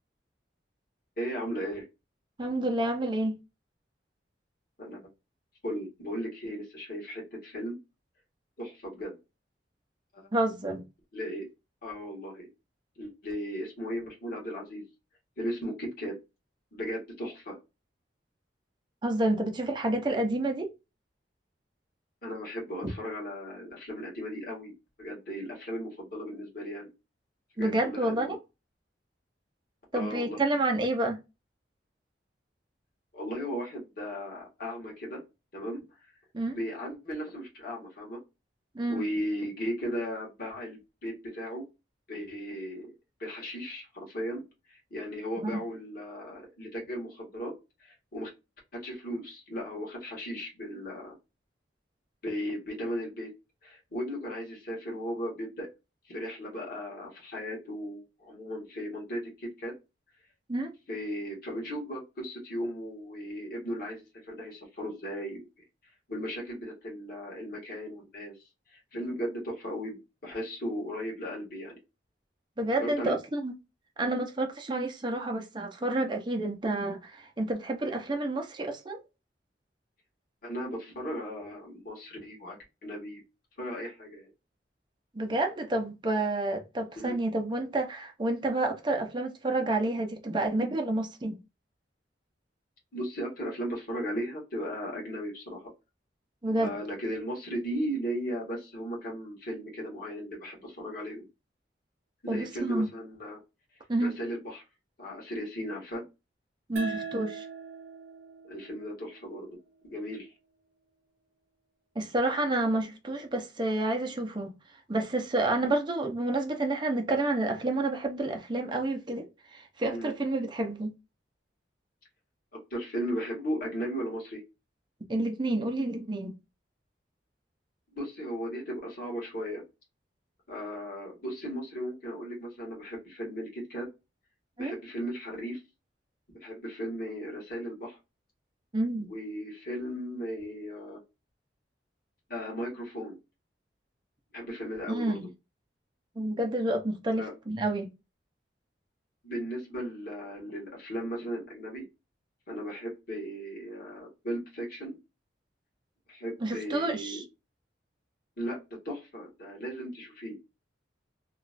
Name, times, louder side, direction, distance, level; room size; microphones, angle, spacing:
voice 1, 1.2-1.8 4.8-5.1 5.6-7.8 8.6-9.2 10.1-10.3 11.1-11.5 11.8-12.5 13.0-14.9 15.4-16.1 16.7-17.6 22.2-26.9 27.6-28.3 29.9-30.4 33.1-35.2 35.5-35.8 36.5-38.2 38.9-41.7 42.1-42.9 43.2-44.4 44.7-47.5 47.8-48.3 48.8-51.2 52.2-53.3 53.6-55.7 56.0-59.7 60.9-65.5 66.1-68.3 68.7-71.8 72.8-73.2 80.4-83.2 83.6-84.3 86.9-87.2 92.9-95.7 96.6-101.3 102.2-103.4 104.0-104.6 105.0-106.0 108.4-109.6 109.9-110.3 119.9-120.1 122.7-124.4 127.9-129.6 130.5-133.9 134.6-135.6 136.3-138.0 139.1-141.0 142.3-143.2 144.3-145.2 147.2-147.3 149.2-151.8 152.5-154.9 156.1-157.2 158.4-158.6 158.8-160.4, equal, 50° left, 1.5 m, -36 dB
voice 2, 2.4-3.3 10.3-10.8 19.0-20.7 27.6-28.4 29.9-31.2 36.3-36.6 38.7-39.0 45.4-45.6 60.5-60.7 72.6-73.5 74.0-79.0 85.1-91.4 96.4-96.8 102.3-102.9 103.9-104.2 106.7-107.4 112.0-114.5 114.9-119.3 119.5-120.9 125.1-126.3 134.6-134.7 138.7-139.1 144.9-145.3 146.2-147.9 156.4-157.2, right 2 dB, 25° right, 0.5 m, -29 dB
sound 1, 106.8-110.0, right 4 dB, 90° right, 0.6 m, -42 dB
2.9 x 2.3 x 2.5 m
head